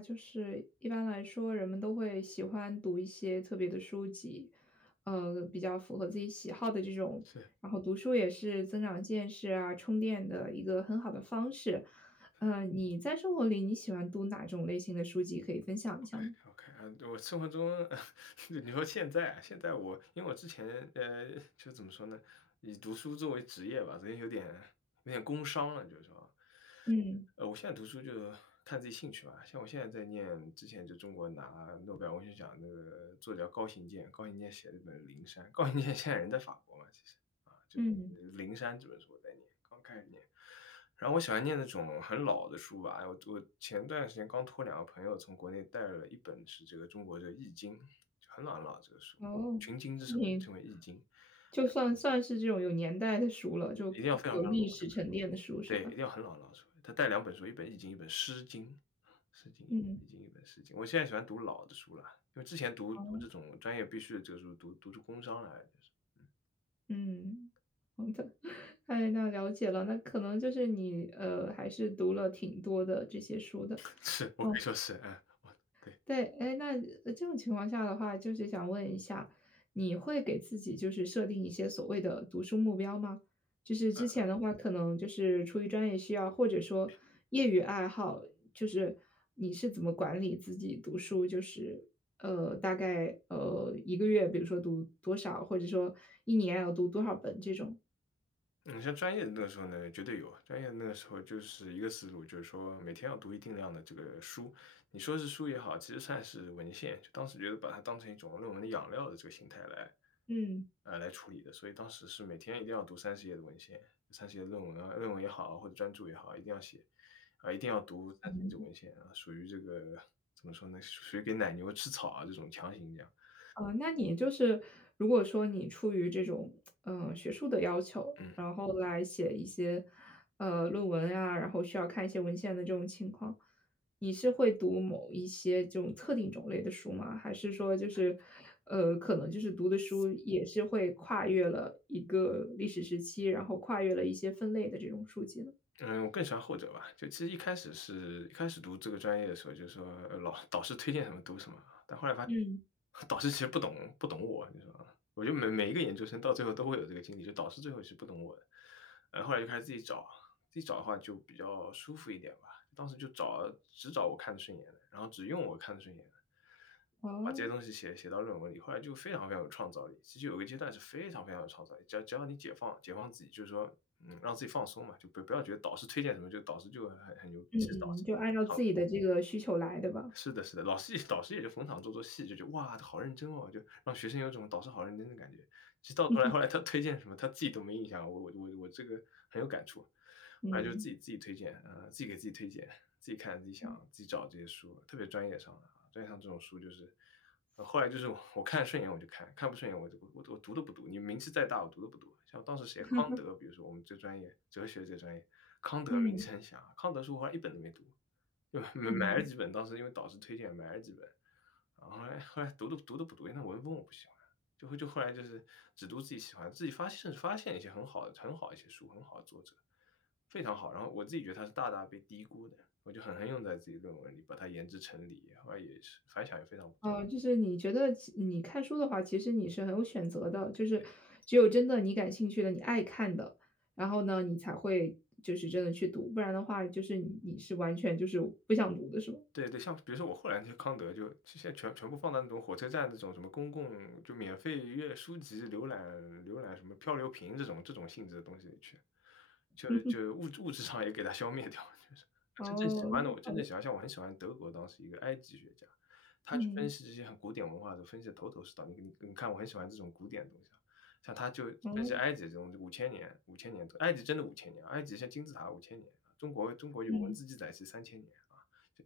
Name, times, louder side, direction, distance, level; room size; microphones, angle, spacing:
voice 1, 0.0-4.5 5.1-7.2 7.6-12.1 12.4-16.3 26.9-27.2 37.8-38.1 49.2-49.7 50.1-50.4 51.5-54.0 54.3-55.7 59.7-60.0 63.0-63.3 66.9-67.5 68.0-73.8 74.4-74.6 76.1-79.2 79.8-83.2 83.7-86.9 87.3-88.9 89.4-91.8 92.2-97.8 110.3-110.6 118.3-118.5 123.6-126.6 126.9-133.3 134.0-145.5 152.3-152.6 167.0-167.5 177.5-180.1 190.4-190.8 193.6-193.8 202.9-203.2 205.9-206.2 208.9-209.3 226.8-233.3 233.8-234.9 235.2-239.2 249.7-249.9 252.4-253.4 256.3-256.7 261.6-262.0 266.9-267.2, equal, 5° left, 0.6 m, -34 dB
voice 2, 16.1-24.7 25.1-26.9 27.4-36.9 37.5-37.8 38.1-39.5 39.7-47.9 48.3-49.1 49.6-51.5 53.9-54.8 55.7-58.8 59.1-59.7 60.1-65.6 73.8-75.5 75.8-76.0 84.0-84.1 98.7-109.9 110.9-120.1 120.4-123.5 128.2-128.4 145.8-152.3 152.9-166.0 166.5-166.8 167.2-173.7 174.0-177.9 178.5-178.6 180.1-195.7 195.9-196.9 197.2-197.3 197.6-207.8 208.5-211.1 211.8-214.3 214.6-219.4 220.3-222.5 222.9-226.7 239.3-248.8 249.0-252.0 252.4-255.5 255.9-260.4 260.8-265.9 266.2-268.4, left 6 dB, 85° left, 0.5 m, -41 dB
3.5 x 2.2 x 2.5 m
head